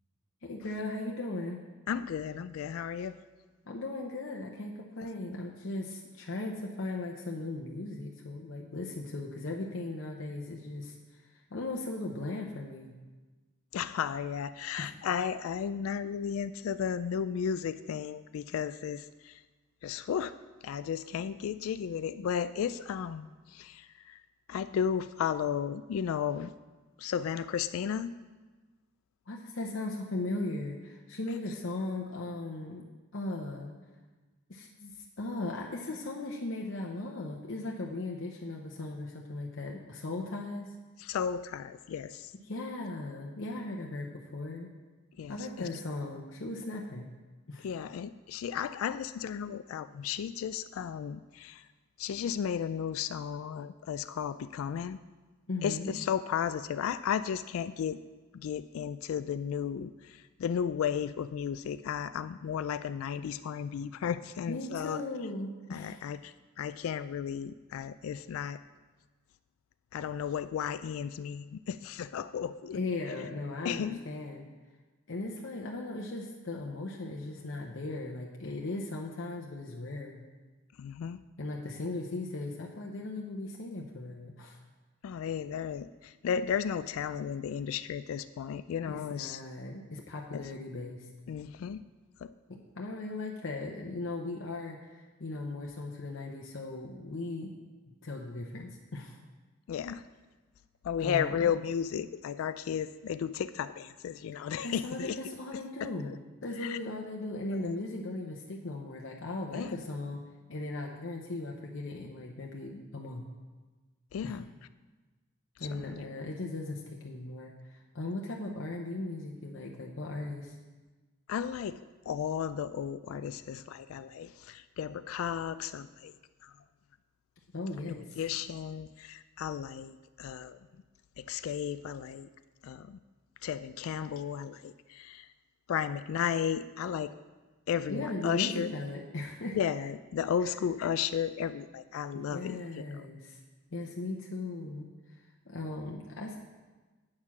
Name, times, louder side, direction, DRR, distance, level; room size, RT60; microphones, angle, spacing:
voice 1, 0.4-1.6 3.7-12.9 14.8-14.9 29.3-32.8 33.1-33.7 34.5-40.7 42.5-44.7 45.2-47.1 47.5-47.7 55.5-55.9 64.5-66.0 72.7-74.4 75.1-80.2 81.4-84.6 88.9-91.1 92.5-97.5 98.0-99.2 101.0-101.5 104.6-106.2 106.4-110.2 110.5-113.2 114.2-114.4 115.6-120.5 127.5-128.2 137.9-139.6 140.4-140.5 142.1-143.4 143.7-144.9 145.5-146.4, left 2 dB, 60° left, -1 dB, 0.8 m, -38 dB
voice 2, 1.9-3.2 13.7-19.4 19.8-20.3 20.6-24.2 24.5-26.5 27.0-28.1 41.0-42.3 45.2-45.7 47.6-51.7 52.0-55.0 55.6-58.0 58.3-65.0 65.7-68.6 69.9-72.8 73.6-74.0 80.8-81.2 85.0-89.4 90.3-90.5 91.3-91.8 92.2-92.3 99.7-100.0 100.8-105.2 105.8-105.9 106.6-106.8 107.6-107.7 109.5-109.8 114.1-114.5 115.7-115.9 121.3-126.1 126.4-126.5 127.9-130.6 131.2-132.3 132.6-133.0 133.4-135.3 135.7-137.1 137.7-138.7 139.5-142.6, left 8 dB, 75° left, 14 dB, 0.3 m, -34 dB
8.6 x 6.6 x 5.9 m, 1.3 s
head